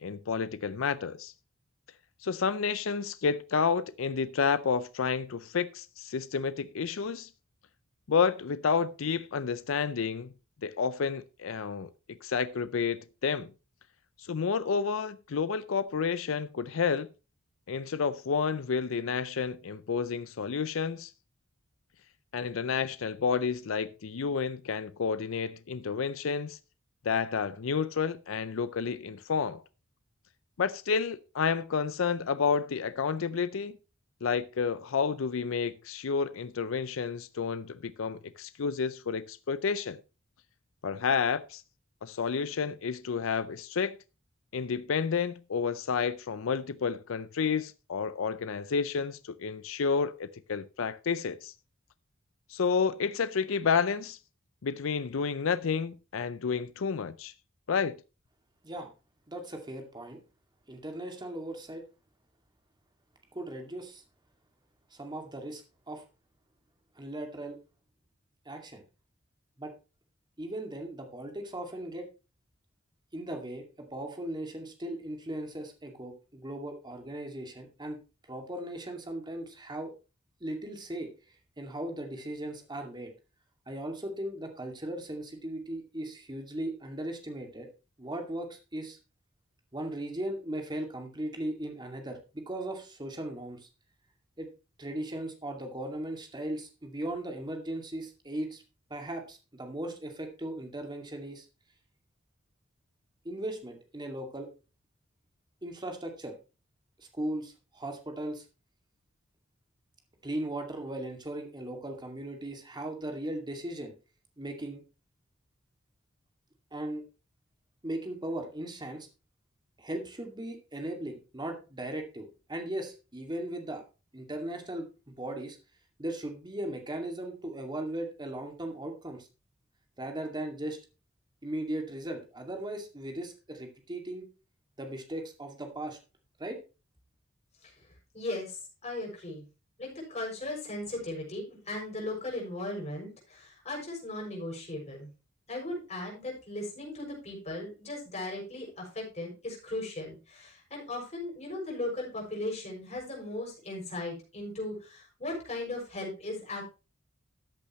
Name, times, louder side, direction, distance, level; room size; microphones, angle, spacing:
voice 1, 0.0-1.3 2.2-7.3 8.1-10.3 10.6-11.9 12.2-13.5 14.2-17.1 17.7-21.1 22.3-26.6 27.0-29.6 30.6-33.8 34.2-40.0 40.8-41.6 42.0-44.0 44.5-51.5 52.5-54.2 54.6-57.3 57.7-58.0, left 6 dB, 75° left, 0.5 m, -30 dB
voice 2, 59.3-60.2 60.7-61.8 63.3-64.0 64.9-66.0 67.0-67.6 68.5-68.8 69.6-69.7 70.4-72.1 73.1-73.6 73.9-78.0 78.3-79.9 80.4-81.1 81.6-83.1 83.7-87.7 88.0-89.0 89.7-93.7 94.4-94.5 94.8-98.6 98.9-101.5 103.2-104.5 105.6-106.3 107.0-108.4 110.2-113.9 114.4-114.8 116.7-117.0 117.8-119.1 119.8-123.8 124.1-125.6 126.0-129.3 130.0-130.8 131.4-134.3 134.8-136.0 136.4-136.6, right 1 dB, 20° right, 2.3 m, -38 dB
voice 3, 138.1-139.4 139.8-145.1 145.5-156.7, left 2 dB, 35° left, 6.7 m, -37 dB
14.0 x 8.4 x 3.1 m
head